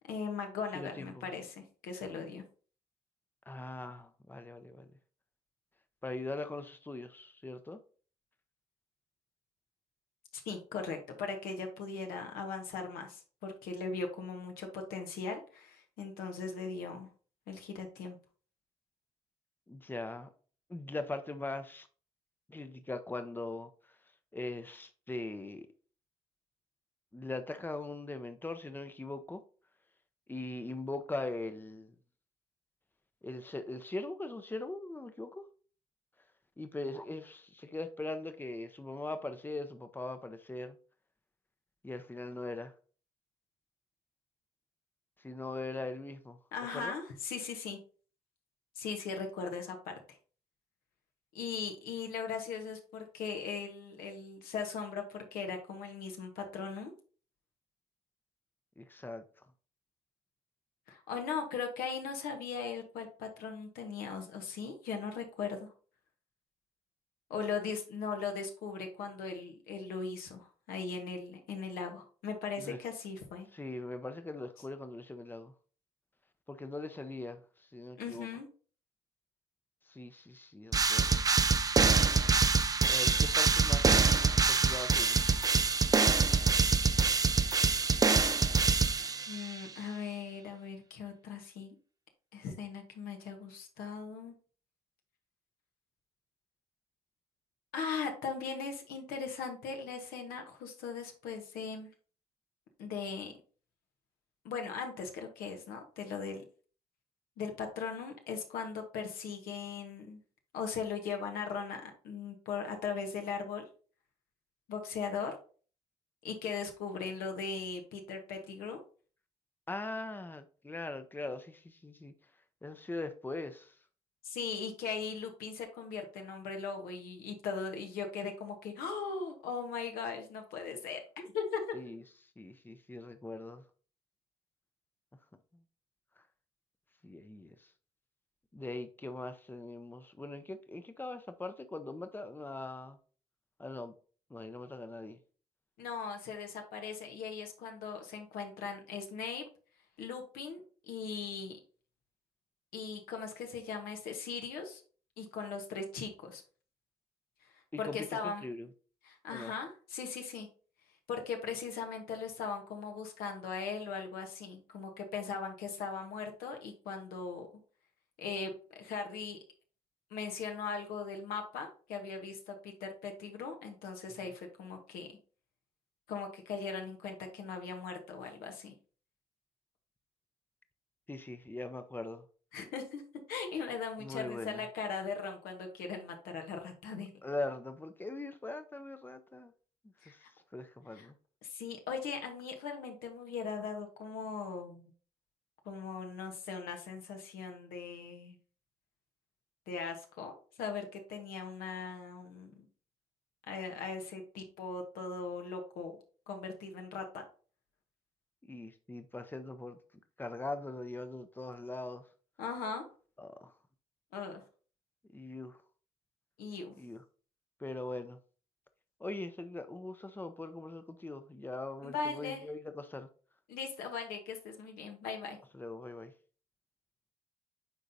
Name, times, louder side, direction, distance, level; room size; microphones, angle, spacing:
voice 1, 0.1-2.4 10.3-17.1 17.5-18.2 46.5-47.8 48.8-49.9 51.3-56.9 60.9-65.7 67.3-73.5 78.0-78.5 89.3-91.7 92.3-94.3 97.7-101.9 102.8-103.3 104.4-106.4 107.4-110.2 110.5-113.6 114.7-115.3 116.2-118.8 124.2-131.6 145.8-149.4 150.0-151.6 152.7-154.8 155.2-156.4 157.8-158.4 159.0-160.5 161.1-167.5 168.2-169.4 170.1-175.1 176.1-178.7 182.5-183.0 183.3-187.1 190.0-190.3 190.9-191.1 191.4-194.8 195.6-198.4 199.7-200.3 200.6-202.7 203.5-205.9 206.3-207.2 212.4-212.8 214.1-214.4 216.4-216.7 221.8-222.4 223.5-225.4, left 5 dB, 80° left, 1.2 m, -39 dB
voice 2, 0.7-1.3 3.5-4.9 6.0-7.8 19.7-20.3 20.7-21.9 22.5-23.7 24.3-25.7 27.1-29.4 30.3-31.9 33.2-35.4 36.6-40.8 41.8-42.7 45.2-46.4 46.7-46.9 58.8-59.2 72.6-72.8 73.5-75.5 76.5-77.4 77.7-78.3 79.9-81.2 82.9-84.2 84.5-85.4 119.7-122.1 122.6-123.7 131.7-132.0 132.4-133.6 137.0-137.7 138.5-143.0 143.6-143.9 144.3-145.2 157.7-158.7 159.3-159.5 181.1-182.2 184.0-184.6 187.2-189.5 190.1-190.2 190.5-191.1 208.5-209.8 210.2-212.0 213.2-213.5 215.1-215.6 216.8-217.0 217.6-218.2 219.0-223.1 225.5-226.1, left 2 dB, 15° left, 0.7 m, -41 dB
sound 1, 80.7-89.5, right 4 dB, 25° right, 0.4 m, -26 dB
10.0 x 3.9 x 2.7 m
supercardioid pair, 55°, 15 cm